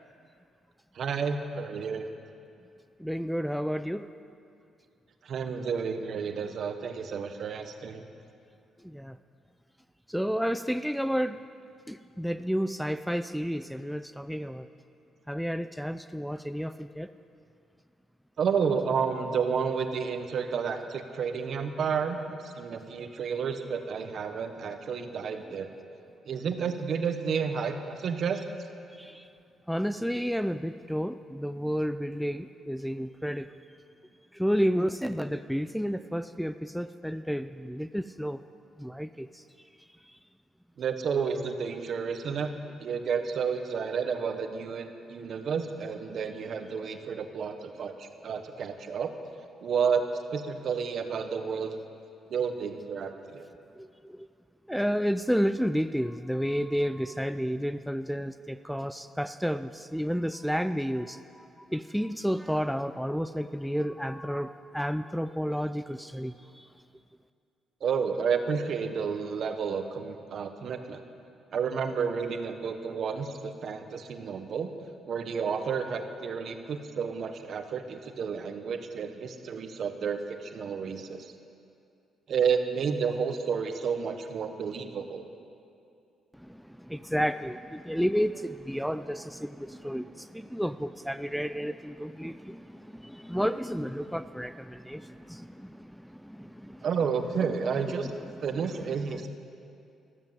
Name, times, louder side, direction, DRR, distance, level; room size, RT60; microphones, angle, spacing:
voice 1, 0.9-2.1 5.2-8.0 18.4-25.7 26.3-28.4 40.8-42.5 42.8-49.1 49.6-50.0 50.3-51.8 52.3-53.5 67.8-71.0 71.5-74.7 75.1-81.3 82.3-85.3 96.8-98.1 98.4-99.3, right 6 dB, 60° right, 7 dB, 1.3 m, -31 dB
voice 2, 3.0-4.1 8.8-9.2 10.1-11.4 11.9-14.7 15.3-17.1 29.0-29.2 29.7-33.5 34.3-38.4 38.8-39.4 53.7-54.3 54.7-66.7 86.4-96.9 98.9-99.3, equal, ahead, 12 dB, 0.4 m, -31 dB
13.5 x 13.0 x 7.7 m, 2.5 s
cardioid pair, 90°, 0 cm